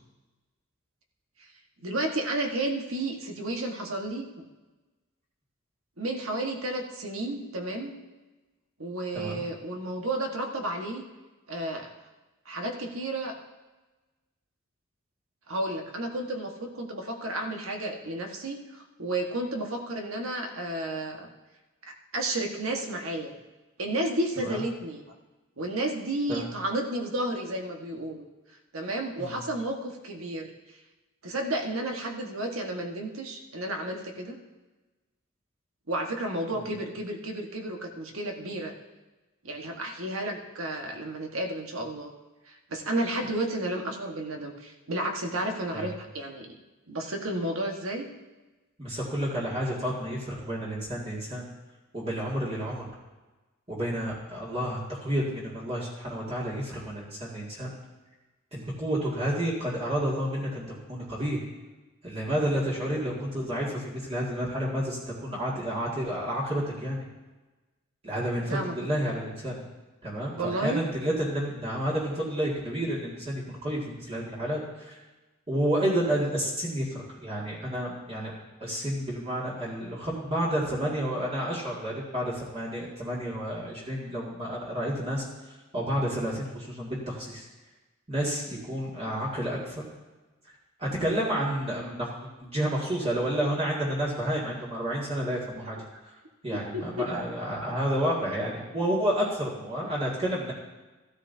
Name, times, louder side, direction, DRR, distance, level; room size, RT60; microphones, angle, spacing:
voice 1, 1.8-4.5 6.0-7.9 8.8-11.0 11.5-11.9 12.4-13.3 15.5-21.3 21.9-23.3 23.8-25.0 25.6-28.3 28.7-30.8 31.2-34.4 35.9-38.7 39.4-42.1 42.5-46.5 46.9-48.1 68.5-68.7 70.4-70.8 96.5-97.2 98.0-98.1, right 1 dB, 75° right, 2 dB, 1.5 m, -32 dB
voice 2, 48.8-51.5 51.9-52.9 53.7-57.7 58.5-61.4 62.0-67.1 68.0-69.7 70.0-75.0 75.5-78.3 78.6-85.3 85.7-87.4 88.1-89.8 90.8-95.8 96.0-96.1 96.4-100.5, equal, 30° right, -6 dB, 2.1 m, -30 dB
14.5 x 13.0 x 2.8 m, 1.2 s
head